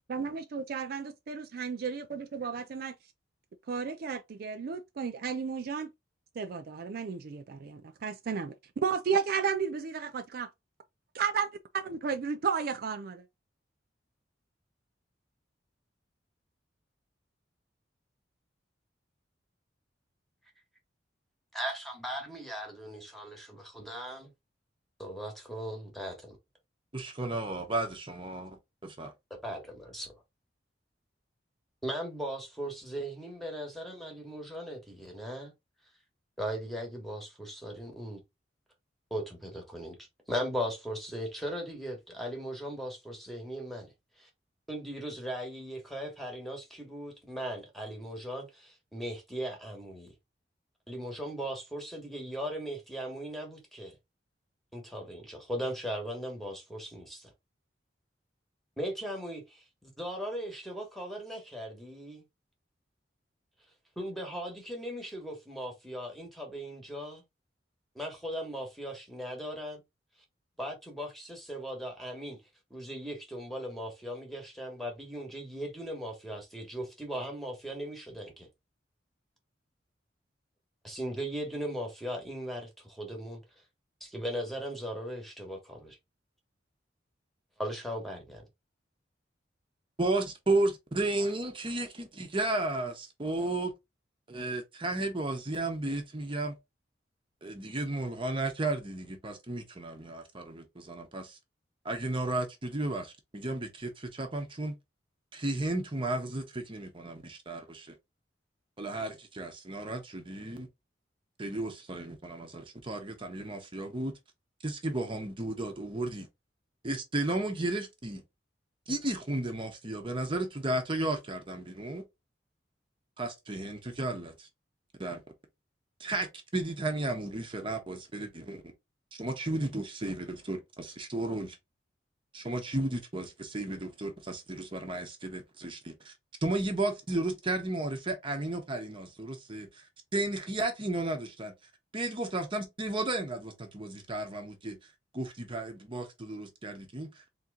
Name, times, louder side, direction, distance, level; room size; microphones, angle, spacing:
voice 1, 0.1-2.9 3.7-5.9 6.4-8.5 8.8-10.5 11.1-13.2, right 6 dB, 55° right, 0.4 m, -33 dB
voice 2, 21.5-24.3 25.0-26.4 29.4-30.1 31.8-35.5 36.4-38.2 39.1-44.3 44.7-50.1 50.9-53.9 54.7-57.3 58.8-62.2 64.0-67.2 67.9-69.8 70.6-72.4 72.7-78.5 80.8-83.4 84.0-86.0 87.6-88.4, equal, ahead, 1.3 m, -38 dB
voice 3, 26.9-28.6 28.8-29.1 90.0-93.7 94.3-96.6 97.4-101.4 101.8-104.7 105.3-107.9 108.8-110.7 111.4-114.1 114.6-116.3 116.8-118.2 118.9-122.0 123.2-124.5 125.0-125.2 126.0-126.3 126.5-128.7 129.1-131.6 132.3-136.1 136.4-139.8 140.1-141.5 141.9-144.8 145.1-147.3, right 2 dB, 30° right, 0.9 m, -33 dB
3.7 x 2.9 x 3.6 m
head